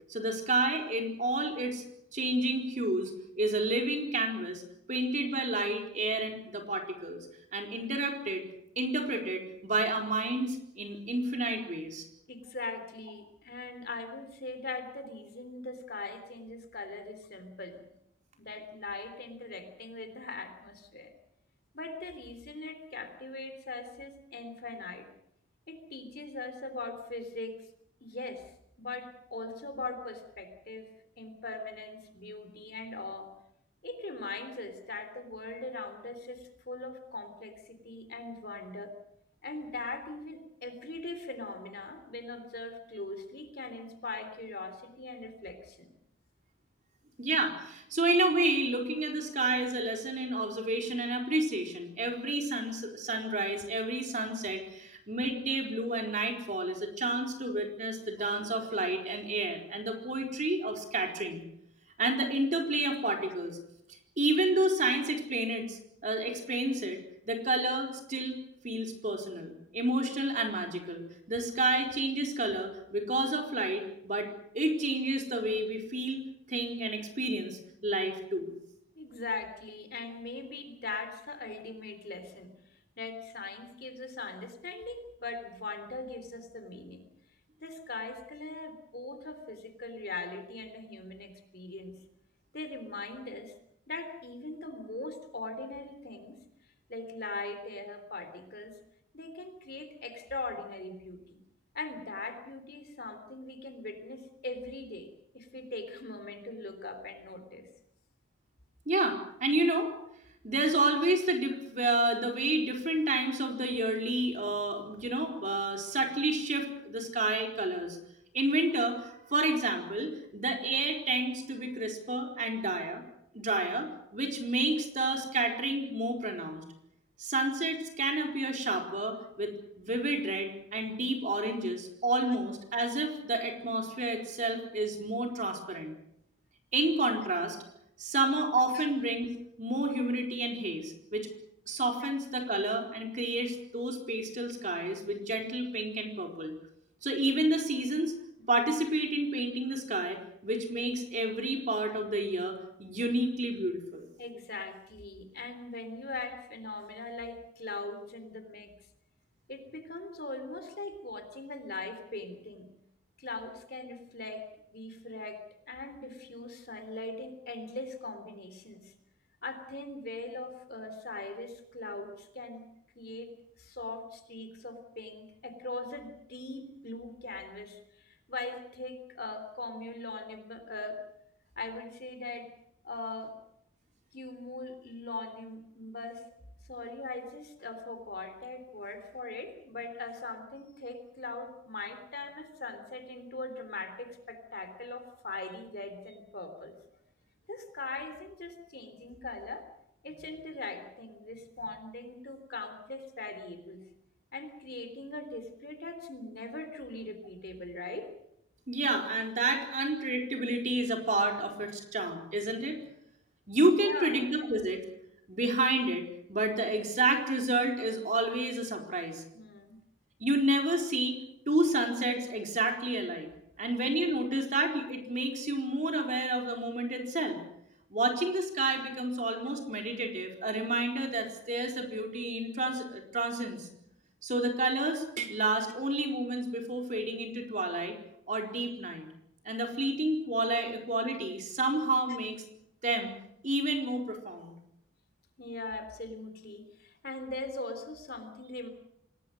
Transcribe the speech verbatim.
So the sky, in all its changing hues, is a living canvas painted by light, air, and the particles, and interrupted, interpreted by our minds in infinite ways. Exactly. And I will say that the reason the sky changes color is simple, that light interacting with the atmosphere. But the reason it captivates us is infinite. It teaches us about physics, yes, but also about perspective, impermanence, beauty, and awe. It reminds us that the world around us is full of complexity and wonder, and that even everyday phenomena, when observed closely, can inspire curiosity and reflection. Yeah, so in a way, looking at the sky is a lesson in observation and appreciation. Every sun, sunrise, every sunset, midday blue, and nightfall is a chance to witness the dance of light and air and the poetry of scattering and the interplay of particles. Even though science explain it, uh, explains it, the color still feels personal, emotional, and magical. The sky changes color because of light, but it changes the way we feel, think, and experience life too. Exactly, and maybe that's the ultimate lesson, that science gives us understanding, but wonder gives us the meaning. The sky's color are both a physical reality and a human experience. They remind us that even the most ordinary things, like light, air, particles, they can create extraordinary beauty. And that beauty is something we can witness every day if we take a moment to look up and notice. Yeah, and you know, there's always the dip, uh, the way different times of the yearly, uh, you know, uh, subtly shift the sky colors. In winter, for example, the air tends to be crisper and drier, drier, which makes the scattering more pronounced. Sunsets can appear sharper with vivid red and deep oranges, almost as if the atmosphere itself is more transparent. In contrast, summer often brings more humidity and haze, which softens the color and creates those pastel skies with gentle pink and purple. So, even the seasons participate in painting the sky, which makes every part of the year uniquely beautiful. Exactly. And when you add phenomena like clouds in the mix, it becomes almost like watching a live painting. Clouds can reflect, refract, and diffuse sunlight in endless combinations. A thin veil of uh, cirrus clouds can create soft streaks of pink across a deep blue canvas, while thick uh, cumulonimbus, uh, I would say that. Uh, cumulonimbus. Sorry, I just uh, forgot that word for it. But uh, something thick cloud might turn a sunset into a dramatic spectacle of fiery reds and purples. The sky isn't just changing color; it's interacting, responding to countless variables, and creating a display that's never truly repeatable. Right? Yeah, and that unpredictability is a part of its charm, isn't it? You can Yeah. predict the physics behind it, but the exact result is always a surprise. Hmm. You never see two sunsets exactly alike. And when you notice that, it makes you more aware of the moment itself. Watching the sky becomes almost meditative, a reminder that there's a beauty in trans- transience. So the colors last only moments before fading into twilight or deep night, and the fleeting quali- quality somehow makes them even more profound. Yeah, absolutely. And there's also something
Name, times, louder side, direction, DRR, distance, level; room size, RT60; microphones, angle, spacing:
voice 1, 0.1-1.8 2.1-4.6 4.9-7.2 7.5-8.4 8.8-12.1 47.2-61.4 62.0-63.6 64.2-67.0 67.3-68.4 68.6-76.2 76.5-78.5 108.9-109.9 110.4-118.0 118.3-123.0 123.3-126.6 127.2-135.9 136.7-137.6 138.0-139.3 139.6-141.3 141.7-146.5 147.0-148.1 148.5-154.1 208.7-212.8 213.5-214.8 215.3-219.2 220.2-221.2 221.5-223.3 223.6-227.4 227.9-233.7 234.2-238.0 238.3-239.1 239.4-242.4 242.8-243.1 243.4-244.5, right 1 dB, 40° right, 3 dB, 4.3 m, -30 dB
voice 2, 12.3-17.8 18.4-21.1 21.7-25.1 25.7-27.6 28.0-28.5 28.8-30.9 31.2-33.3 33.8-38.9 39.4-45.9 79.0-82.5 83.0-87.1 87.6-91.9 92.5-93.5 93.9-96.3 96.9-98.7 99.1-101.4 101.8-105.1 105.3-107.7 138.7-138.8 154.2-158.7 159.5-162.7 163.2-164.4 164.7-165.4 165.7-168.9 169.4-172.7 173.0-173.3 173.6-177.8 178.0-181.0 181.6-182.5 182.8-183.4 184.1-186.2 186.7-196.7 197.5-199.6 200.0-203.8 204.3-208.1 213.8-214.5 219.3-219.8 245.4-248.7, left 3 dB, 50° left, 8 dB, 3.5 m, -41 dB
26.0 x 19.5 x 6.5 m, 0.76 s
head